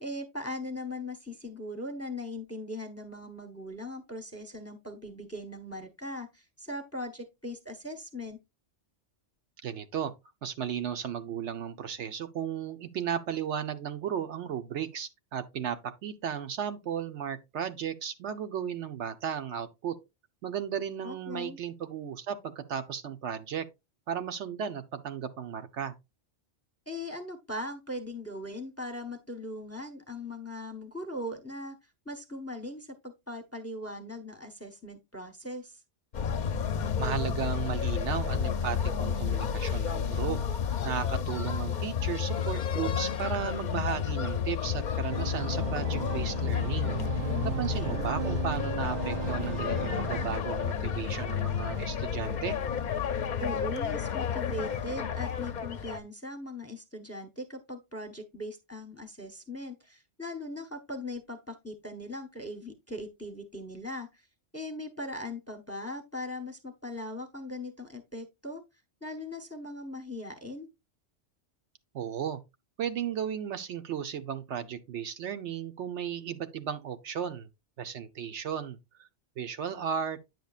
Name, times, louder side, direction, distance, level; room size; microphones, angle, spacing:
voice 1, 0.0-8.4 21.0-21.6 26.9-31.8 32.1-35.8 47.3-48.0 53.4-64.3 64.5-68.6 69.0-70.7, left 1 dB, 15° left, 0.7 m, -39 dB
voice 2, 9.6-10.1 10.4-20.0 20.4-23.7 24.1-25.9 37.0-40.4 40.8-47.0 47.4-52.6 71.9-72.4 72.8-77.5 77.8-79.1 79.4-80.2, right 8 dB, 75° right, 1.1 m, -35 dB
sound 1, 36.1-56.0, left 7 dB, 50° left, 0.6 m, -31 dB
Organ, 45.1-50.8, right 11 dB, 55° right, 0.4 m, -37 dB
9.3 x 6.8 x 2.4 m
omnidirectional pair, 1.2 m